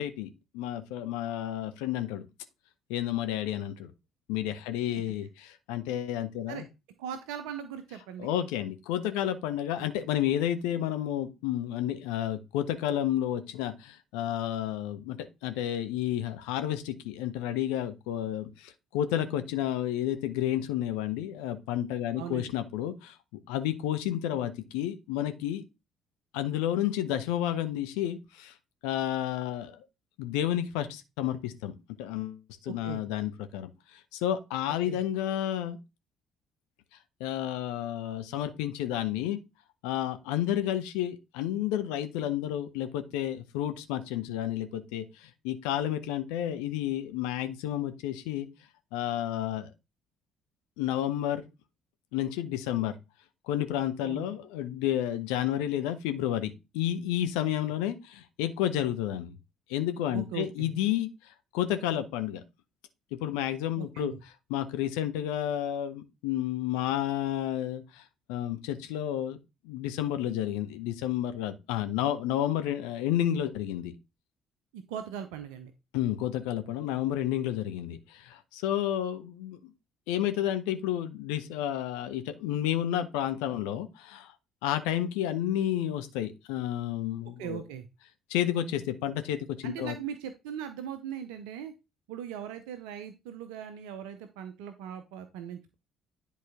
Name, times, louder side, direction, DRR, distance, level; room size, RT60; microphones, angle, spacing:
voice 1, 0.0-2.3 2.9-3.9 4.3-6.7 8.2-23.2 23.5-25.6 26.3-28.5 28.8-29.8 30.2-35.8 37.2-39.4 39.8-48.5 48.9-49.7 50.8-51.5 52.1-53.0 53.4-59.4 59.7-62.4 63.2-64.1 64.5-68.0 68.3-69.4 69.6-73.9 75.9-79.6 80.1-84.3 84.6-87.6 88.3-89.9, left 11 dB, 70° left, 10 dB, 0.8 m, -31 dB
voice 2, 7.0-8.3 22.2-22.5 32.7-33.0 34.9-35.0 54.0-54.3 60.1-60.7 63.8-64.2 74.7-75.7 87.4-87.9 89.6-91.7 92.1-95.7, right 9 dB, 65° right, 10 dB, 0.7 m, -39 dB
10.5 x 4.2 x 3.5 m, 0.25 s
figure-of-eight pair, 50°, 0 cm